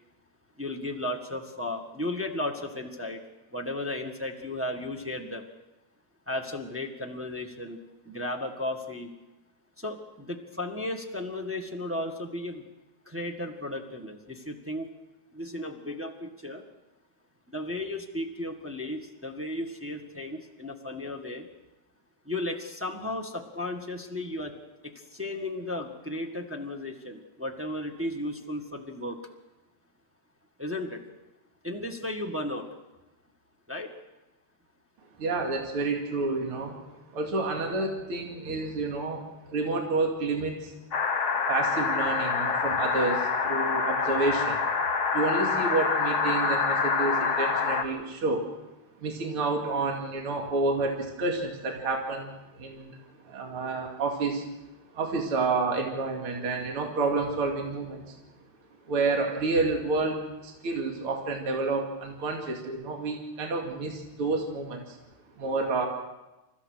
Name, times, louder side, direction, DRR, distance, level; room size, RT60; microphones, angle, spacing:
voice 1, 0.6-3.2 3.5-5.4 6.3-7.8 8.0-9.1 9.8-12.7 13.1-14.9 15.3-16.6 17.5-21.5 22.2-24.5 24.8-29.2 30.6-31.0 31.6-32.7 33.7-33.9, left 1 dB, 10° right, 1 dB, 1.0 m, -34 dB
voice 2, 35.2-36.8 37.1-40.7 41.5-44.6 45.1-48.5 49.0-53.0 53.2-54.5 54.9-58.2 58.9-65.0 65.4-65.9, right 3 dB, 50° right, 1 dB, 3.2 m, -29 dB
sound 1, 40.9-47.8, left 5 dB, 40° left, 1.7 m, -26 dB
29.5 x 15.0 x 6.5 m, 1.0 s
omnidirectional pair, 3.4 m